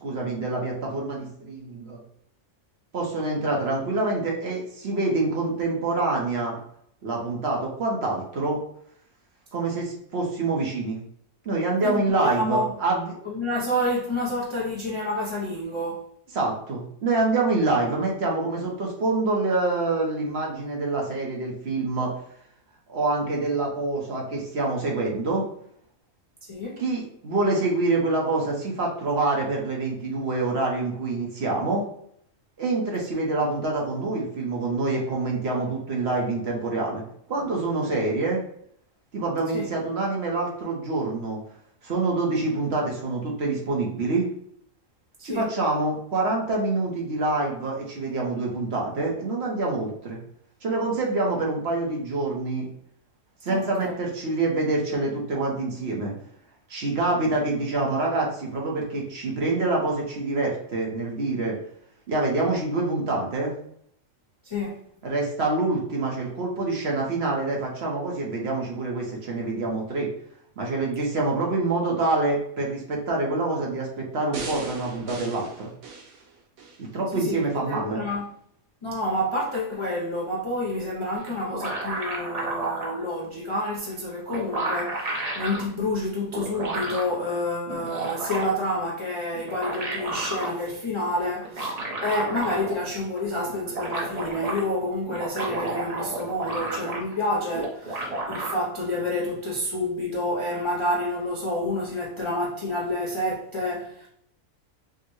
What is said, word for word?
scusami, della piattaforma di streaming possono entrare tranquillamente e si vede in contemporanea la puntata o quant'altro, come se fossimo vicini. Noi andiamo in live, Diciamo a- una, sor- una sorta di cinema casalingo. esatto, noi andiamo in live, mettiamo come sottosfondo l- l'immagine della serie, del film o anche della cosa che stiamo seguendo. Sì. Chi vuole seguire quella cosa si fa trovare per le ventidue, orario in cui iniziamo, entra e si vede la puntata con noi, il film con noi e commentiamo tutto in live in tempo reale. Quando sono serie, tipo abbiamo Sì. iniziato un anime l'altro giorno, sono dodici puntate e sono tutte disponibili, ci Sì. facciamo quaranta minuti di live e ci vediamo due puntate e non andiamo oltre. Ce le conserviamo per un paio di giorni senza metterci lì e vedercele tutte quante insieme. Ci capita che diciamo, ragazzi, proprio perché ci prende la cosa e ci diverte nel dire, ya, vediamoci due puntate, Sì. resta all'ultima, c'è il colpo di scena finale, dai, facciamo così e vediamoci pure queste e ce ne vediamo tre. Ma ce le gestiamo proprio in modo tale per rispettare quella cosa di aspettare un po' tra una puntata e l'altra. Il troppo Sì, sì, insieme mi fa male. sembra. No, no, ma a parte quello, ma poi mi sembra anche una cosa più logica, nel senso che comunque non ti bruci tutto subito, eh, sia la trama che i vari colpi di scena che il finale, e magari ti lasci un po' di suspense per la fine. Io comunque le serie le vedo in questo modo, cioè non mi piace il fatto di avere tutto e subito e magari, non lo so, uno si mette la mattina alle sette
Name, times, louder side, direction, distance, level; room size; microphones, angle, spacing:
voice 1, 0.0-2.0 2.9-6.6 7.0-8.6 9.5-11.0 11.4-13.1 16.3-22.1 22.9-25.5 26.8-31.8 32.6-38.4 39.1-41.4 41.8-44.3 45.2-50.2 50.6-52.7 53.4-56.1 56.7-61.6 62.1-63.5 65.0-70.1 70.6-75.7 76.8-78.0, right 2 dB, 55° right, 1.0 m, -26 dB
voice 2, 11.8-12.7 13.2-16.1 26.5-26.8 39.5-39.7 45.2-45.5 53.5-53.9 64.4-64.8 77.1-78.2 78.8-104.1, left 1 dB, 40° left, 0.4 m, -29 dB
sound 1, 74.3-76.8 77.3-77.4, right 4 dB, 90° right, 1.2 m, -38 dB
sound 2, 81.3-83.0 83.9-84.0 84.3-85.6 86.3-87.1 87.7-88.7 89.3-90.5 91.4-92.9 93.2-93.3 93.5-94.6 95.0-97.2 97.5-98.5, right 2 dB, 35° right, 0.6 m, -31 dB
4.5 x 2.1 x 3.0 m
omnidirectional pair, 1.4 m